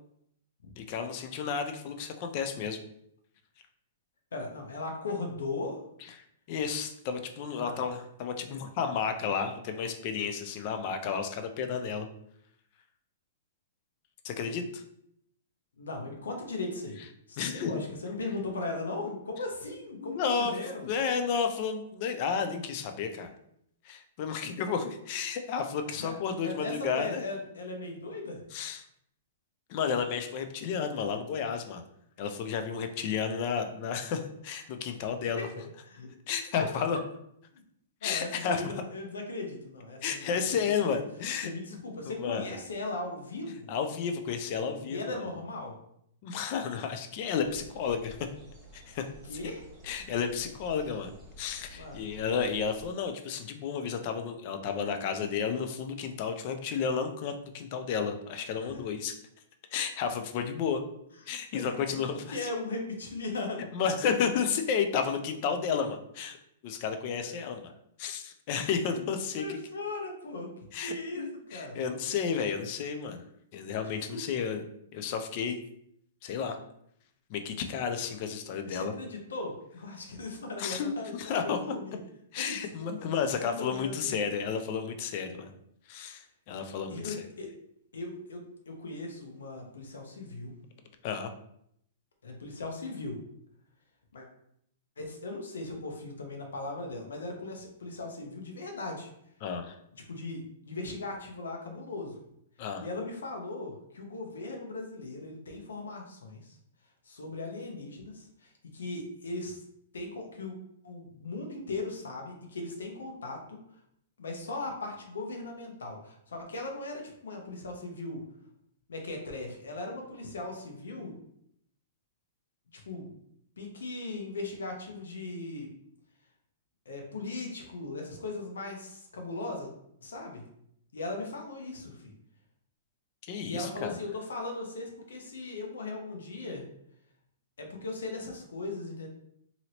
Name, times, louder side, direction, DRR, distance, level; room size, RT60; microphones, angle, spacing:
voice 1, 0.8-2.8 6.5-12.1 14.2-14.8 17.4-17.8 20.0-20.6 20.8-23.3 23.8-27.2 28.5-28.8 29.7-31.8 32.2-35.5 36.3-37.0 38.0-38.7 40.0-41.8 42.2-42.5 43.7-45.3 46.2-48.2 48.7-49.0 49.8-51.1 51.4-59.2 59.7-60.8 61.3-62.4 63.7-66.4 66.6-67.7 68.0-69.6 70.7-73.2 73.5-74.6 74.9-75.6 76.2-76.6 77.3-78.9 80.6-81.6 82.3-85.5 85.9-87.2 91.0-91.3 99.4-99.7 102.6-102.9 133.3-134.0, left 6 dB, 45° left, 6 dB, 0.4 m, -32 dB
voice 2, 4.3-5.8 7.6-7.8 15.8-17.0 17.3-20.9 25.9-26.2 26.4-28.4 35.4-36.1 37.5-37.6 38.0-41.0 41.4-43.7 44.9-45.7 49.3-49.6 51.7-52.1 58.6-58.8 61.2-62.0 62.3-63.6 68.9-69.1 69.4-70.5 70.8-71.8 74.1-74.2 78.6-82.0 82.4-82.9 83.4-84.2 86.9-87.5 87.9-90.5 92.2-93.2 94.1-94.3 95.0-99.1 100.1-102.2 102.8-106.6 107.1-109.6 109.9-110.5 110.8-113.6 114.2-118.2 118.9-121.2 122.7-123.1 123.6-125.7 126.9-129.7 130.0-130.4 130.9-132.1 133.4-136.6 137.6-139.1, left 2 dB, 85° left, 2 dB, 0.8 m, -38 dB
sound 1, 47.4-52.9, equal, 10° right, 0.9 m, -51 dB
2.8 x 2.7 x 2.9 m, 0.73 s
hypercardioid pair, 130°, 0 cm